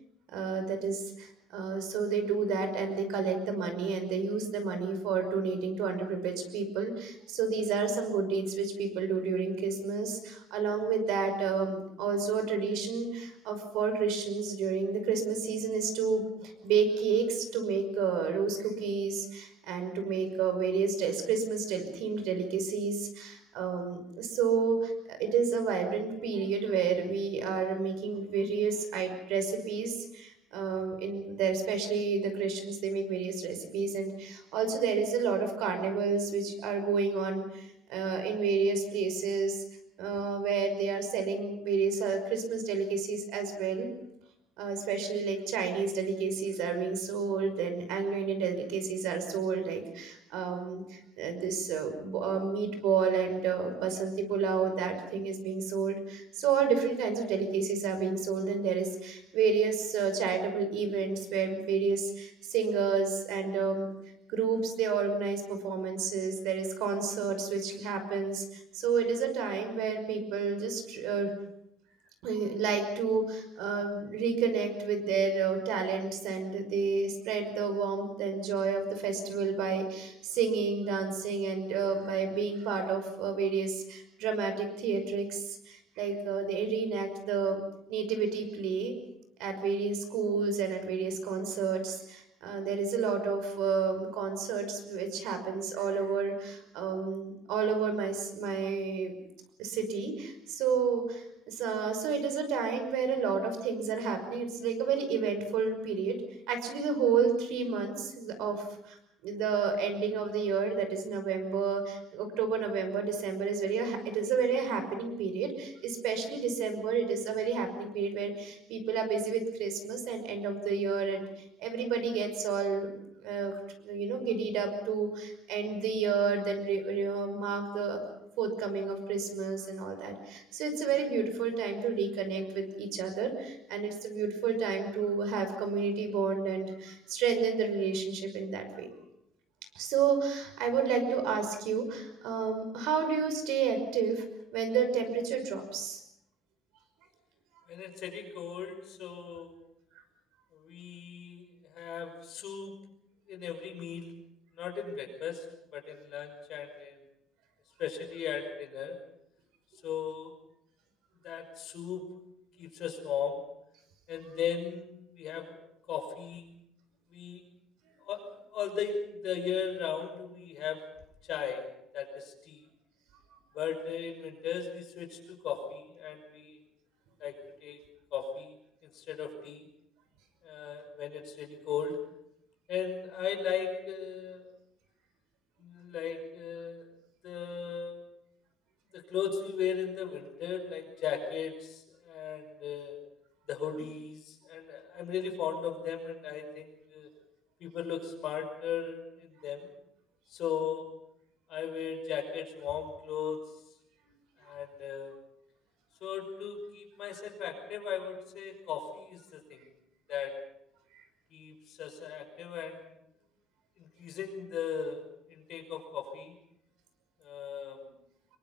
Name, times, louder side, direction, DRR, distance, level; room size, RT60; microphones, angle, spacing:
voice 1, 0.3-39.6 40.0-43.9 44.6-63.9 64.3-71.3 72.2-87.6 87.9-88.9 89.4-99.1 99.6-106.2 106.5-109.0 109.2-121.3 121.6-123.0 123.2-123.5 123.8-128.0 128.4-138.9 139.8-144.2 144.5-146.0 173.3-173.4, right 5 dB, 90° right, 8 dB, 5.6 m, -30 dB
voice 2, 147.7-149.6 150.5-152.7 153.3-154.1 154.5-155.5 155.7-157.0 157.8-159.0 159.8-160.4 161.2-162.0 162.6-163.4 164.1-165.6 165.9-166.5 167.1-167.4 168.0-170.8 171.3-171.7 171.9-172.6 173.5-176.6 177.2-177.8 178.1-178.5 178.8-179.7 180.4-182.0 182.7-184.5 185.6-186.9 187.2-188.0 188.9-193.0 193.5-197.1 197.6-199.7 200.3-200.9 201.5-203.4 204.4-205.1 206.0-209.7 210.1-210.3 211.3-212.9 213.8-215.0 215.3-216.4 217.2-217.9, left 7 dB, 50° left, 3 dB, 5.7 m, -37 dB
27.0 x 23.0 x 5.5 m, 0.78 s
cardioid pair, 180°, 0 cm